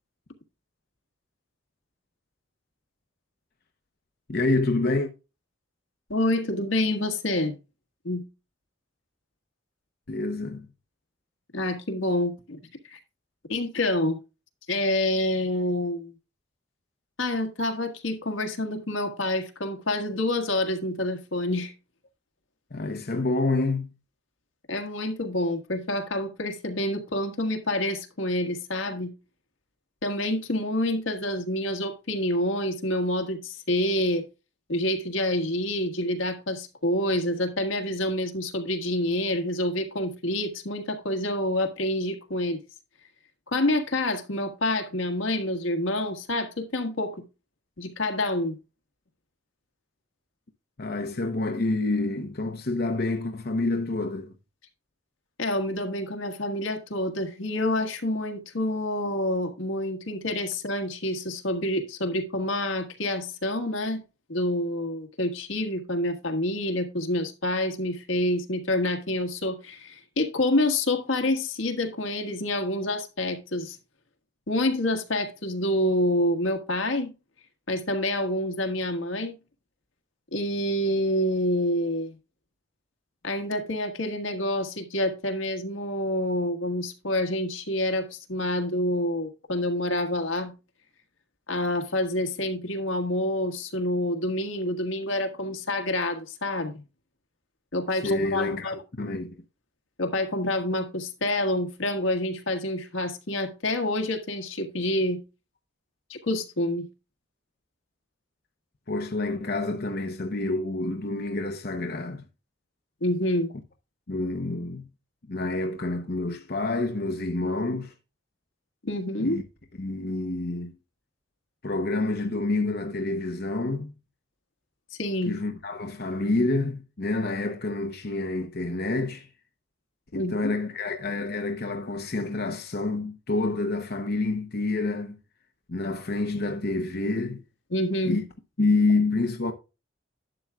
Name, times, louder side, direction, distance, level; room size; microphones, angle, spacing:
voice 1, 4.3-5.1 10.1-10.7 22.7-23.9 50.8-54.3 98.0-99.3 108.9-112.2 114.1-114.9 115.3-117.9 119.2-119.4 119.8-120.7 121.6-123.9 125.3-129.3 130.1-135.2 135.7-137.4 138.0-138.2 138.6-139.5, left 2 dB, 50° left, 0.8 m, -28 dB
voice 2, 6.1-7.6 8.0-8.2 11.5-12.6 12.9-13.0 13.5-14.2 14.7-16.1 17.2-21.7 24.7-29.1 30.0-34.3 34.7-42.6 43.5-47.2 47.8-48.6 55.4-64.0 64.3-73.8 74.5-77.1 77.7-79.3 80.3-82.1 83.2-90.5 91.5-96.8 97.7-98.8 100.0-105.2 106.1-106.9 113.0-113.5 118.8-119.4 125.0-125.4 130.1-130.3 137.7-138.2, left 1 dB, 85° left, 1.6 m, -27 dB
11.5 x 7.9 x 2.3 m
head